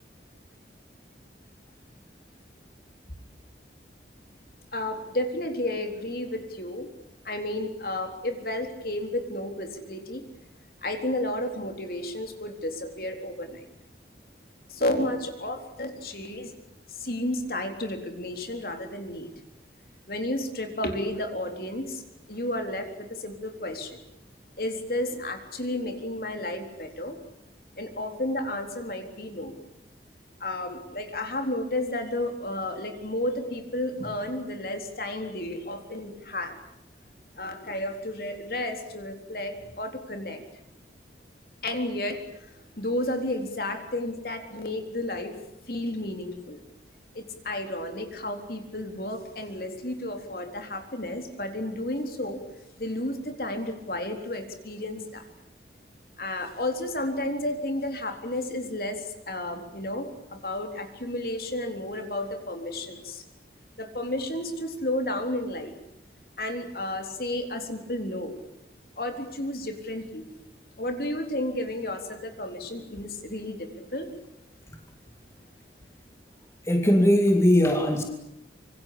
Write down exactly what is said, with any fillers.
Uh, definitely, I agree with you. I mean, uh, if wealth came with no visibility, I think a lot of motivations would disappear overnight. So much of the chase seems tied to recognition rather than need. When you strip away the audience, you are left with a simple question: is this actually making my life better? And often the answer might be no. Um, like I have noticed that the uh, like more the people earn, the less time they often have, uh, kind of to re- rest, to reflect, or to connect. And yet, those are the exact things that make the life feel meaningful. It's ironic how people work endlessly to afford the happiness, but in doing so, they lose the time required to experience that. Uh, also, sometimes I think that happiness is less, um, you know, about accumulation and more about the permissions. The permissions to slow down in life and uh, say a simple no or to choose differently. What do you think giving yourself the permission feels really difficult? It can really be uh, uns-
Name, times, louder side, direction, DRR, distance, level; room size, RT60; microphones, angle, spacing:
voice 1, 4.7-6.9 7.2-10.2 10.8-13.7 14.7-16.5 16.9-19.3 20.1-22.0 22.3-24.0 24.6-27.2 27.8-29.5 30.4-36.5 37.4-40.4 41.6-45.3 45.7-46.6 47.1-52.4 52.8-55.3 56.2-63.2 63.8-65.8 66.4-68.3 69.0-70.2 70.8-74.1, left 1 dB, 55° left, 6 dB, 3.9 m, -32 dB
voice 2, 76.6-78.0, left 1 dB, 15° left, 4 dB, 2.2 m, -20 dB
26.0 x 24.0 x 8.7 m, 0.83 s
head